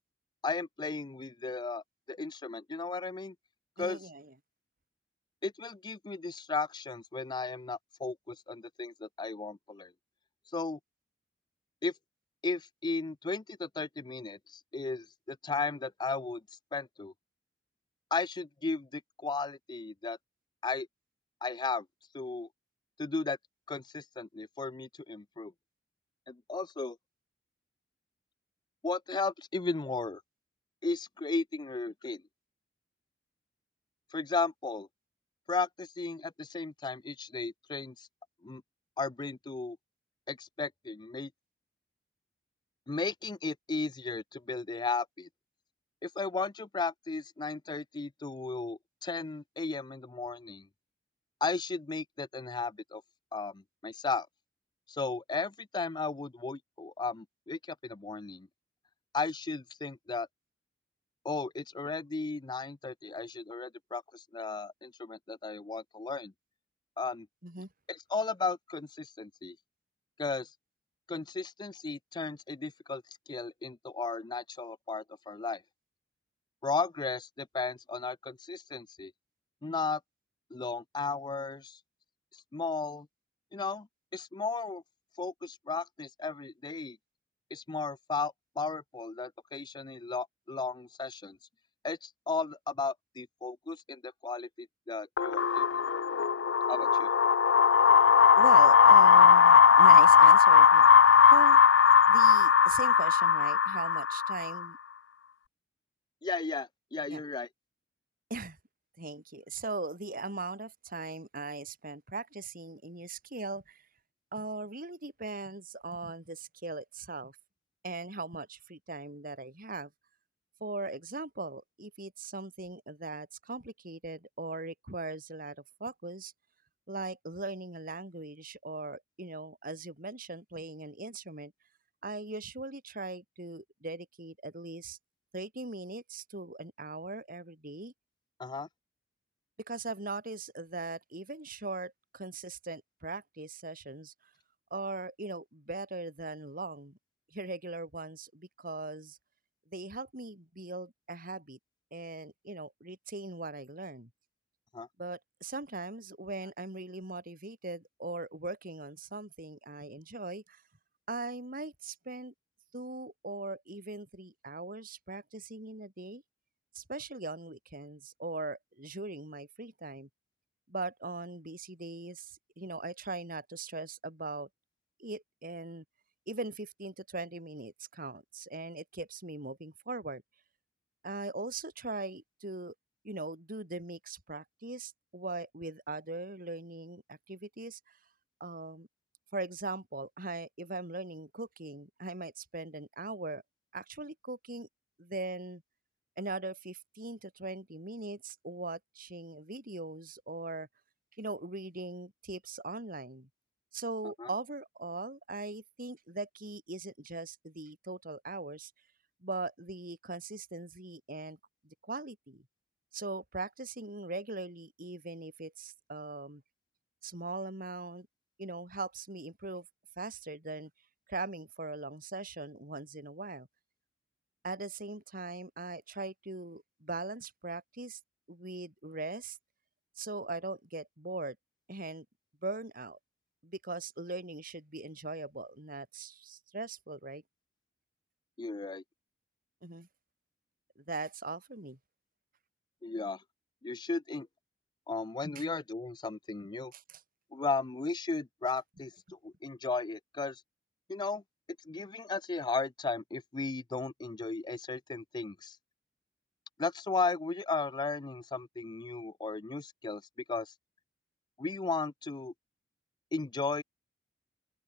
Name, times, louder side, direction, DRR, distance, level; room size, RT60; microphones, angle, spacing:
voice 1, 0.4-3.3 3.8-4.0 5.4-9.9 10.5-10.8 11.8-11.9 12.4-16.4 16.7-17.1 18.1-20.2 20.6-20.9 21.4-21.8 22.1-22.5 23.0-23.4 23.7-25.5 26.3-27.0 28.8-30.2 30.8-32.2 34.1-34.9 35.5-38.1 38.4-38.6 39.0-39.8 40.3-41.3 42.9-45.3 46.0-50.7 51.4-53.0 53.3-54.3 54.9-58.5 59.1-60.3 61.2-66.3 67.0-67.3 67.9-69.6 70.2-70.5 71.1-73.0 73.3-75.6 76.6-79.1 79.6-80.0 80.5-81.8 82.3-83.1 83.5-83.9 84.1-84.8 85.2-87.0 87.5-91.4 91.8-95.7 96.7-97.1 106.2-107.5 138.4-138.7 154.7-154.9 204.2-204.3 238.4-238.8 242.8-243.2 243.6-244.3 244.9-246.7 247.3-250.4 250.9-251.2 251.7-255.6 256.6-260.0 260.3-260.5 261.4-262.3 263.1-263.6, left 4 dB, 25° left, 0.4 m, -35 dB
voice 2, 3.8-4.3 67.4-67.7 98.4-100.8 101.3-101.6 102.1-104.8 107.1-107.2 108.3-108.6 109.0-113.8 114.3-117.4 117.8-119.9 120.6-126.3 126.9-131.5 132.0-135.0 135.3-137.9 139.6-144.1 144.7-147.0 147.3-149.2 149.7-151.6 151.9-154.1 155.0-160.6 161.1-162.3 162.7-166.2 166.7-170.1 170.7-174.5 175.0-175.8 176.3-180.2 181.0-182.7 183.0-187.8 188.4-188.9 189.3-193.4 193.7-194.7 195.0-195.6 196.2-200.7 201.2-203.3 203.7-208.7 209.2-211.4 211.6-212.4 212.9-216.4 217.0-218.1 218.4-219.6 220.0-220.7 221.1-223.5 224.4-228.0 228.3-229.4 230.0-231.4 231.7-232.0 232.4-233.0 233.4-237.2 239.6-239.9 240.9-241.8 245.3-245.4 246.7-247.0, right 3 dB, 50° right, 6.6 m, -40 dB
sound 1, 95.2-104.6, left 7 dB, 75° left, 0.5 m, -19 dB
open air
head